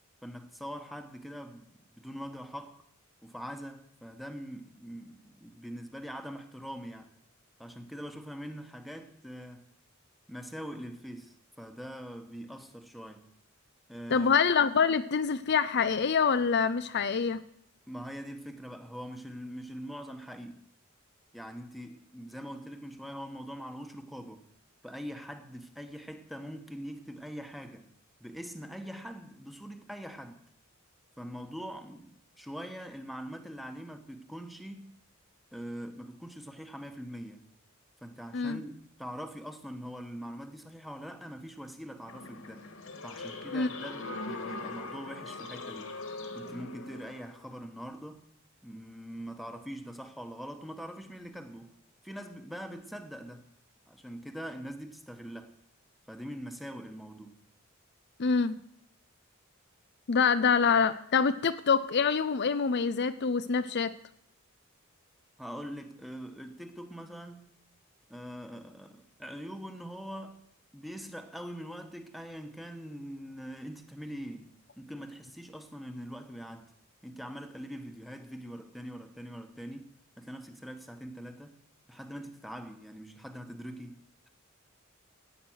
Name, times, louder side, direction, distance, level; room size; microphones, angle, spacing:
voice 1, 0.2-2.8 3.2-7.1 7.6-9.6 10.3-13.3 13.9-14.4 17.9-20.6 21.3-24.5 24.8-27.9 28.2-30.4 31.2-34.9 35.5-37.4 38.0-42.6 43.0-46.0 46.3-48.2 48.6-51.7 52.0-53.4 53.9-55.5 56.1-57.4 65.4-67.5 68.1-70.4 70.7-76.7 77.0-79.9 80.2-81.5 81.9-84.0, equal, ahead, 1.3 m, -43 dB
voice 2, 14.1-17.4 38.3-38.6 43.5-43.7 58.2-58.6 60.1-63.9, left 5 dB, 55° left, 0.6 m, -26 dB
sound 1, 42.1-47.4, left 3 dB, 70° left, 1.9 m, -41 dB
16.5 x 9.3 x 6.4 m
head